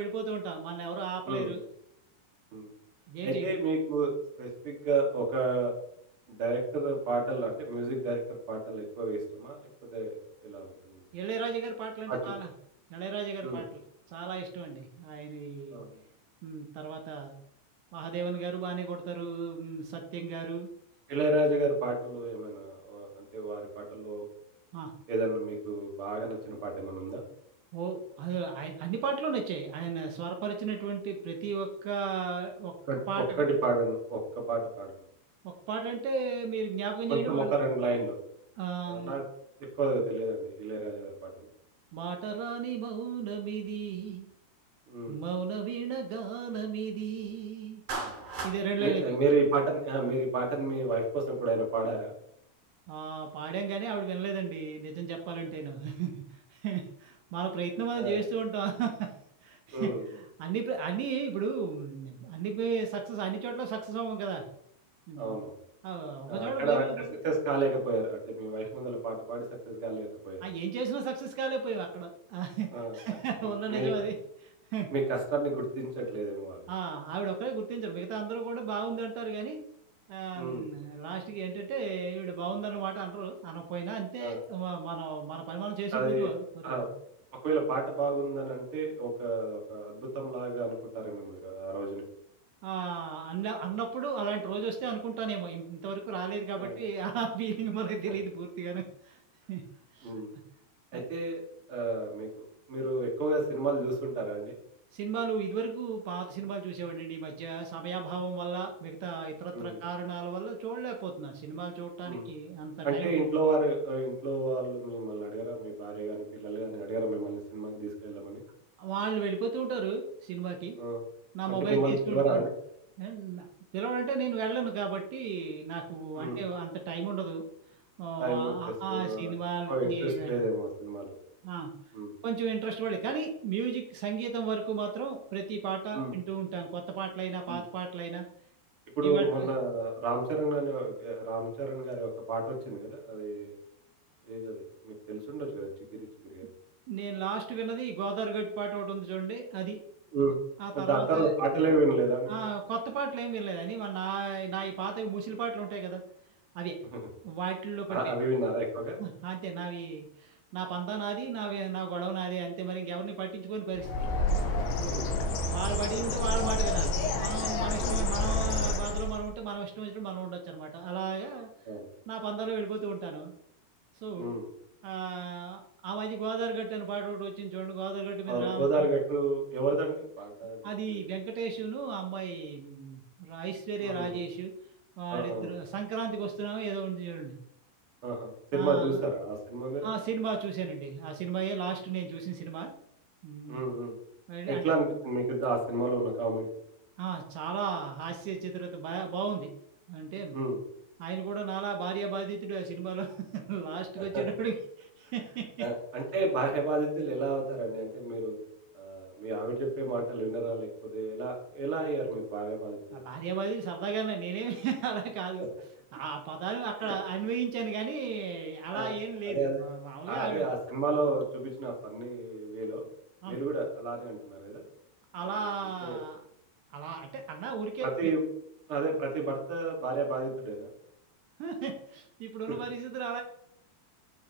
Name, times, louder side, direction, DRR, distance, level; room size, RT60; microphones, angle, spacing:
voice 1, 0.0-1.6 3.1-3.6 11.1-12.5 12.9-13.8 14.1-15.8 16.4-17.3 17.9-20.7 24.7-24.9 27.7-32.7 33.1-33.4 35.4-37.5 38.6-39.2 41.9-44.3 45.1-47.8 48.4-49.2 52.9-56.2 56.5-59.1 59.4-64.4 65.1-65.4 65.8-67.1 70.4-74.1 74.4-74.9 76.7-79.6 80.1-86.9 92.6-99.2 99.5-99.6 99.9-100.1 100.9-101.0 104.9-113.3 118.8-120.8 121.3-122.4 123.0-127.4 128.0-130.3 131.4-131.7 132.2-138.3 139.0-139.5 146.9-149.8 150.6-151.3 152.3-156.0 156.6-156.8 157.2-158.1 159.0-164.1 164.8-165.1 165.5-171.5 172.1-173.3 174.0-174.3 174.8-178.9 180.6-184.5 185.0-187.4 188.5-189.0 189.8-192.7 193.2-193.7 194.3-194.6 197.0-199.5 199.9-200.4 201.0-205.7 212.9-215.5 215.9-220.5 223.2-223.4 225.1-226.2 226.7-228.1 231.4-233.2, right 6 dB, 75° right, 4 dB, 3.3 m, -35 dB
voice 2, 1.3-1.6 2.5-2.7 3.2-4.1 4.4-5.7 6.3-8.2 8.5-9.6 9.9-10.1 10.4-11.0 12.1-12.3 13.4-13.6 15.7-16.0 21.1-24.2 25.1-27.2 32.9-34.2 34.5-34.9 37.1-38.1 38.9-39.2 39.8-41.5 44.9-45.2 47.9-48.1 48.8-52.1 57.9-58.2 59.7-60.1 65.2-65.5 66.3-70.4 72.7-73.0 73.4-73.9 74.9-76.6 80.4-80.7 84.2-84.4 85.9-86.3 86.6-86.9 87.4-92.0 96.6-96.8 100.0-100.3 100.9-101.4 101.7-102.3 102.7-104.5 109.5-109.8 112.0-112.3 112.8-118.4 120.8-121.0 121.5-122.5 126.1-126.4 128.2-129.3 129.7-131.1 131.9-132.1 135.9-136.1 137.5-137.6 139.0-143.5 144.2-146.5 150.1-150.4 150.7-152.4 157.9-159.0 164.9-165.2 167.8-168.0 171.7-171.9 174.2-174.5 178.3-180.6 180.9-181.0 183.8-184.2 185.1-185.5 188.0-189.9 193.5-194.0 194.5-196.5 200.3-200.6 204.0-204.2 205.6-208.3 208.7-213.0 215.4-215.5 216.8-216.9 218.7-218.9 219.3-219.6 220.1-222.9 223.3-224.6 225.2-225.4 225.8-226.0 227.8-228.2 228.7-230.7, right 3 dB, 35° right, -1 dB, 2.7 m, -31 dB
Clapping, 47.9-48.6, right 3 dB, 55° right, 4.0 m, -35 dB
Bird, 163.7-169.3, left 2 dB, 90° left, 3.6 m, -29 dB
17.0 x 6.2 x 3.3 m, 0.72 s
omnidirectional pair, 5.1 m